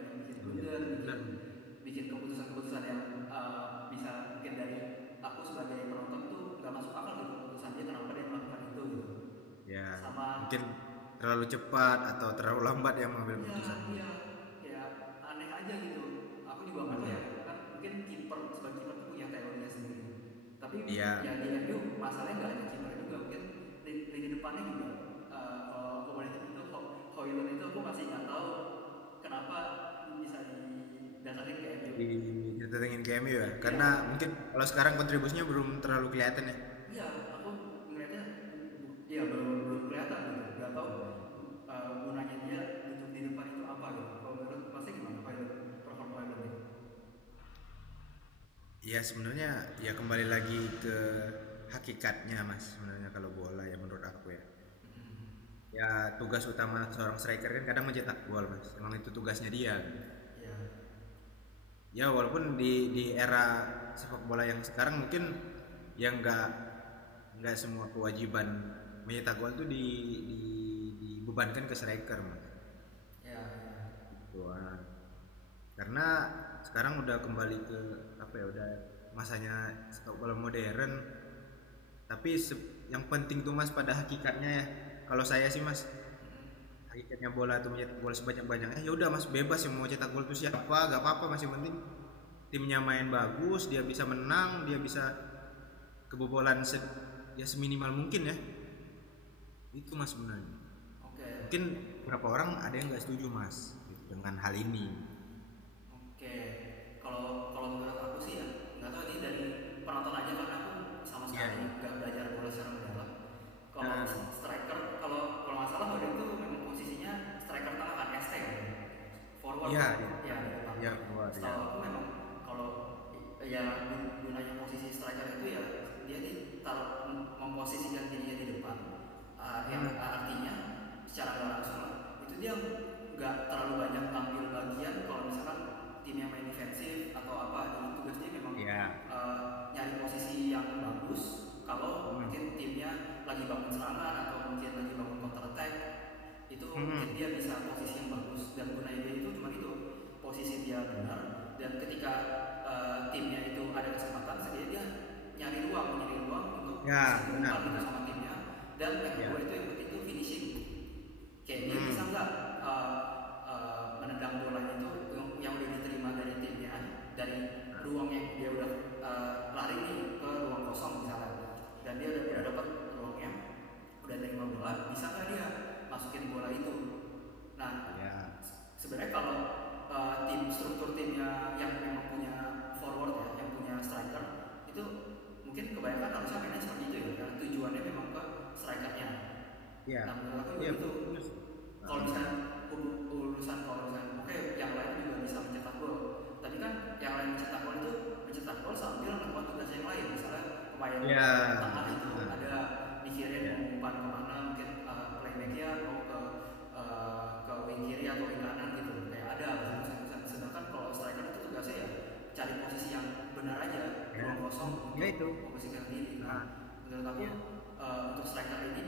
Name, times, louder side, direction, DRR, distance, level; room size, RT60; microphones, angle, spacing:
voice 1, 0.0-4.9 5.2-9.1 9.9-10.5 13.3-14.3 14.6-15.0 15.2-16.2 16.4-20.1 20.6-20.9 21.2-25.0 25.3-28.6 29.2-29.7 30.0-32.0 33.6-33.9 36.9-46.5 54.8-55.3 60.3-60.7 65.8-66.0 72.7-73.9 86.2-86.5 100.7-101.5 103.9-104.2 105.9-119.9 120.2-121.1 121.4-145.8 146.2-155.0 155.3-173.4 174.0-177.3 177.6-179.5 179.9-189.3 190.0-191.0 191.7-215.1 215.4-218.8, equal, 10° right, -7 dB, 2.3 m, -40 dB
voice 2, 1.0-1.4 9.7-10.1 10.4-10.8 11.2-14.0 16.9-17.2 20.9-21.2 32.0-36.7 40.9-41.2 47.4-48.1 48.8-54.4 55.7-60.0 61.9-66.6 67.3-72.4 74.1-74.9 75.8-76.4 76.7-78.8 79.1-79.8 80.1-81.1 82.1-85.9 86.9-91.8 92.5-95.2 96.1-96.9 97.4-98.4 99.7-100.5 101.4-101.8 102.0-105.1 111.3-111.7 113.8-114.3 119.6-121.6 129.7-130.0 138.6-139.0 142.1-142.3 146.7-147.1 156.8-157.8 159.2-159.3 161.6-162.1 167.7-167.9 171.0-171.1 172.3-172.5 174.6-174.7 177.9-178.3 189.9-190.1 190.6-191.2 191.8-192.3 201.0-202.4 203.4-203.6 205.4-205.5 209.7-209.8 214.1-215.4 216.2-216.4 217.2-217.4, left 5 dB, 60° left, 12 dB, 0.5 m, -35 dB
13.0 x 12.0 x 5.1 m, 2.9 s
head